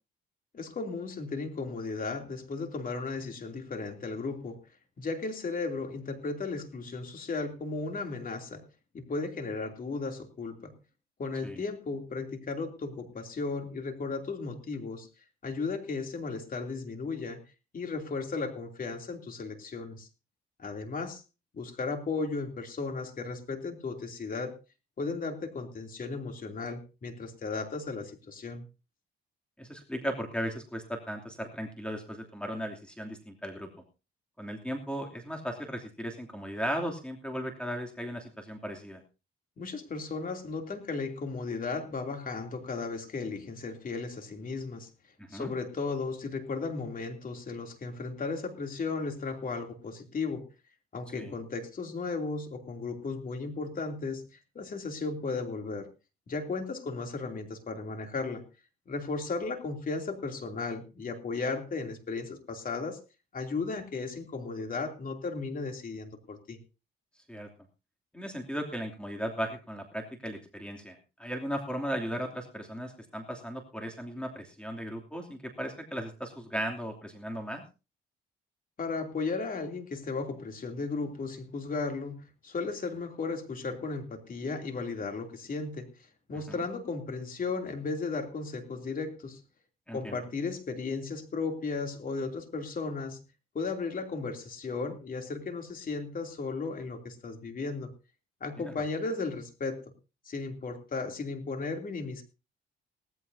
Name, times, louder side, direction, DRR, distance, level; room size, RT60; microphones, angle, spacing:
voice 1, 0.5-4.6 5.0-8.6 8.9-10.7 11.2-15.1 15.4-17.4 17.7-20.1 20.6-21.2 21.5-24.5 25.0-28.6 39.6-44.9 45.3-50.5 50.9-55.9 56.3-58.4 58.9-63.0 63.3-66.6 78.8-85.9 86.3-89.4 89.9-93.2 93.5-97.9 98.4-99.8 100.2-102.2, left 4 dB, 45° left, 4 dB, 3.0 m, -35 dB
voice 2, 29.6-33.7 34.4-39.0 45.2-45.5 51.2-51.3 67.3-67.5 68.1-77.6 86.3-86.4 89.9-90.2 98.6-98.7, equal, 5° left, 2 dB, 2.8 m, -36 dB
19.0 x 14.5 x 2.8 m, 0.32 s
cardioid pair, 90°, 20 cm